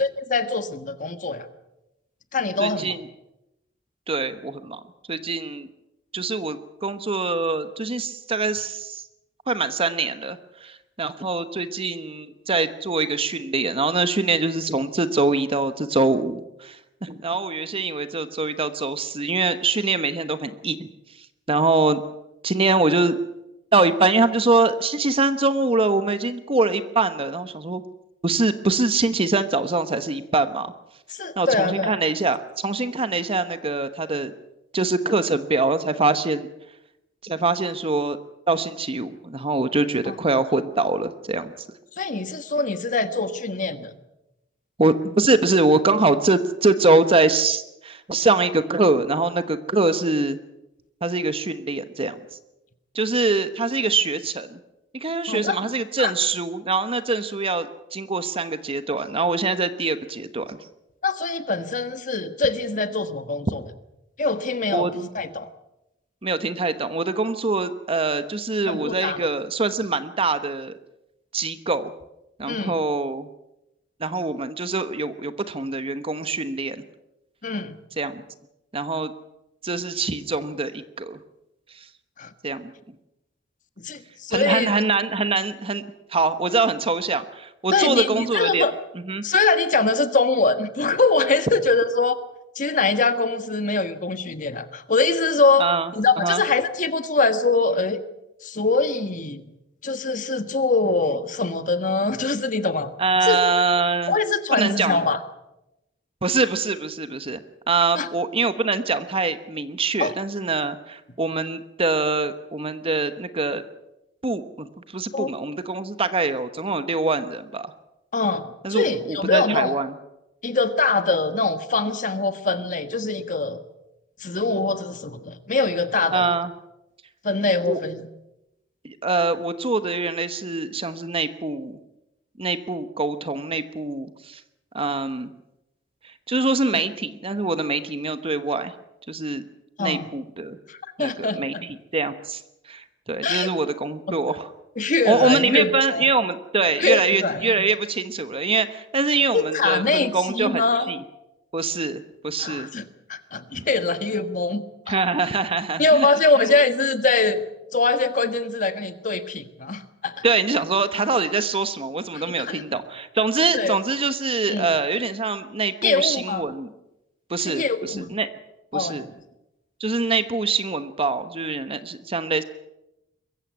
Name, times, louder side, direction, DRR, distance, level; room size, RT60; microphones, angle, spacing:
voice 1, 0.0-1.4 2.3-2.9 31.1-31.9 40.0-40.1 42.0-43.9 55.3-55.6 56.0-56.1 61.0-63.6 64.2-65.5 68.7-69.2 72.5-72.8 77.4-77.7 82.2-82.3 83.8-84.7 87.7-88.7 89.2-92.2 92.5-95.6 95.9-98.0 98.4-99.4 99.8-102.9 103.2-103.4 104.1-105.2 107.9-108.1 110.0-110.1 115.1-115.3 118.1-118.4 118.7-119.7 120.4-123.6 124.2-126.3 127.2-128.0 139.8-140.1 140.7-141.7 143.2-143.5 144.8-146.1 146.8-147.5 149.3-150.9 152.4-152.8 153.1-154.6 155.8-157.4 157.7-160.1 162.1-162.6 163.5-163.7 164.5-164.7 165.8-166.4 167.4-168.2 168.7-169.1, left 3 dB, 45° left, 11 dB, 1.4 m, -23 dB
voice 2, 2.6-3.1 4.1-4.8 5.1-5.7 6.1-9.0 9.5-20.9 21.2-22.0 22.4-23.2 23.7-27.8 28.2-30.7 31.4-34.3 34.7-36.5 37.2-38.2 38.5-41.7 44.8-50.4 51.0-52.2 52.9-54.6 54.9-60.6 64.7-64.9 66.2-70.7 71.3-71.9 72.4-73.3 74.0-76.8 78.0-78.2 78.7-79.1 79.6-81.2 81.7-81.9 82.4-82.7 84.3-85.8 86.1-88.6 89.0-89.2 95.6-95.9 96.2-96.4 103.0-104.1 104.5-105.0 106.2-107.4 107.7-113.6 114.2-117.7 118.6-119.9 126.1-126.5 127.6-127.8 128.8-131.8 132.4-134.4 134.7-135.3 136.0-138.7 139.1-139.4 139.8-140.6 141.0-141.5 141.9-144.5 145.0-151.0 151.5-152.7 153.5-153.7 154.9-156.1 156.4-156.5 160.2-166.7 167.3-168.3 168.7-169.1 169.8-172.4, right 3 dB, 30° right, 12 dB, 1.1 m, -23 dB
22.5 x 15.0 x 9.4 m, 0.91 s
head